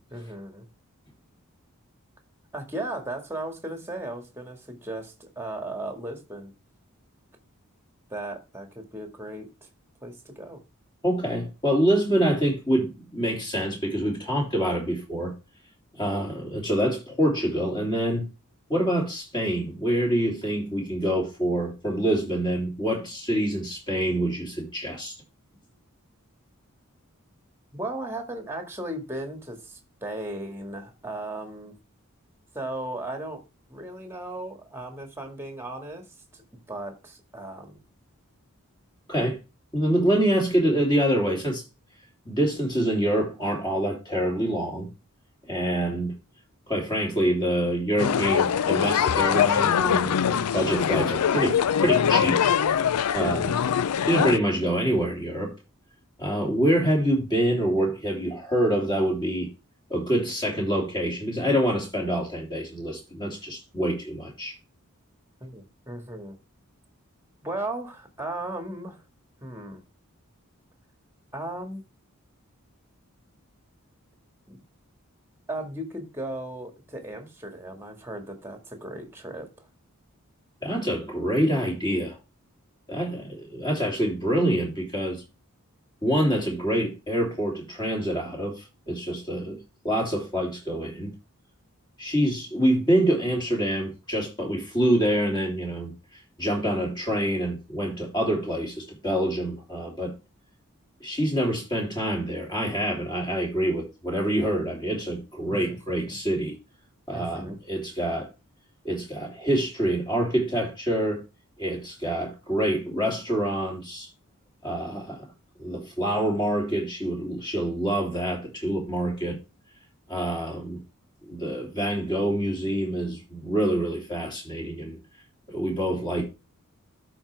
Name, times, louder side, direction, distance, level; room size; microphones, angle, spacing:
voice 1, 0.1-0.7 2.5-6.5 8.1-9.5 10.0-10.6 27.7-31.8 32.5-33.4 33.7-36.1 36.3-37.8 53.3-53.8 65.4-66.4 67.4-69.0 69.4-69.8 71.3-71.8 74.5-74.6 75.5-79.7 105.5-106.2 107.1-107.6, right 1 dB, 10° right, 1.8 m, -36 dB
voice 2, 11.0-15.3 15.9-18.2 18.7-25.1 39.1-39.4 39.7-41.6 42.2-44.9 45.5-46.1 46.7-52.4 53.1-53.5 54.1-55.5 56.2-59.5 59.9-64.6 80.6-82.2 82.9-85.2 86.0-89.6 89.8-91.1 92.0-95.9 96.4-98.8 99.0-100.1 101.0-106.6 107.1-108.3 108.8-111.2 111.6-114.1 114.6-115.3 115.6-119.4 120.1-120.8 121.3-125.0 125.5-126.2, right 1 dB, 20° left, 3.1 m, -26 dB
sound 1, 48.0-54.4, left 8 dB, 90° left, 0.4 m, -23 dB
13.0 x 4.5 x 3.3 m
head